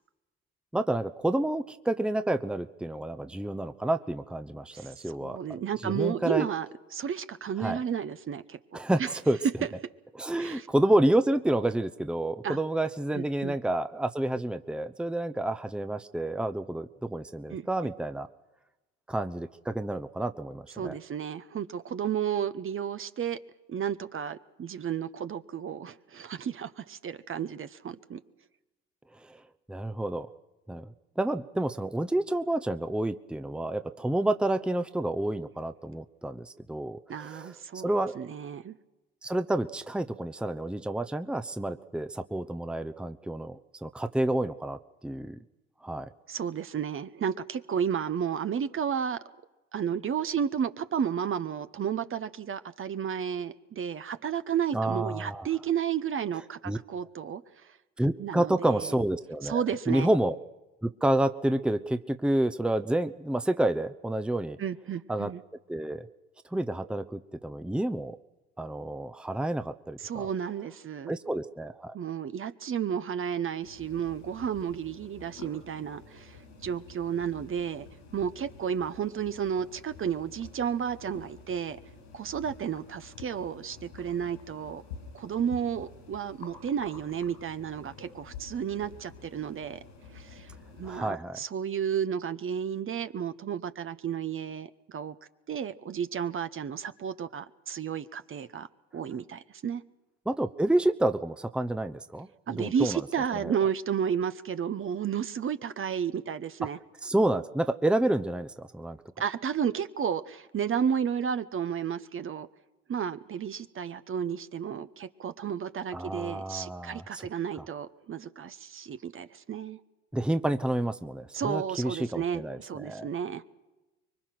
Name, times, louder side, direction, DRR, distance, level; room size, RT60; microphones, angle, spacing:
voice 1, 0.7-6.5 7.6-7.8 8.7-9.4 10.1-18.3 19.1-20.9 29.3-29.4 29.7-30.3 30.7-38.1 39.2-45.4 45.8-46.1 54.7-55.5 56.7-56.8 58.0-60.4 60.8-64.6 65.1-65.3 65.7-66.1 66.5-68.2 68.6-70.3 71.1-71.9 90.8-91.4 100.3-103.0 103.3-103.6 107.0-109.0 115.9-117.3 117.6-117.7 120.1-123.1, right 1 dB, 5° right, 10 dB, 0.9 m, -29 dB
voice 2, 4.7-8.6 9.0-9.1 10.4-10.7 12.4-12.6 13.1-13.5 17.5-17.7 20.8-23.4 23.7-28.2 37.1-37.9 38.1-38.8 46.3-49.2 49.7-57.7 58.2-58.9 59.4-60.1 64.6-65.4 70.0-71.1 71.9-76.4 76.6-77.9 78.1-81.8 82.1-84.8 85.1-89.8 90.1-95.2 95.5-98.7 98.9-99.8 102.5-106.8 109.2-112.5 112.9-119.8 121.3-123.4, right 8 dB, 40° right, 11 dB, 1.0 m, -32 dB
sound 1, 73.6-91.0, left 4 dB, 85° left, 5.7 m, -49 dB
25.0 x 23.0 x 6.1 m, 1.1 s
hypercardioid pair, 65°, 32 cm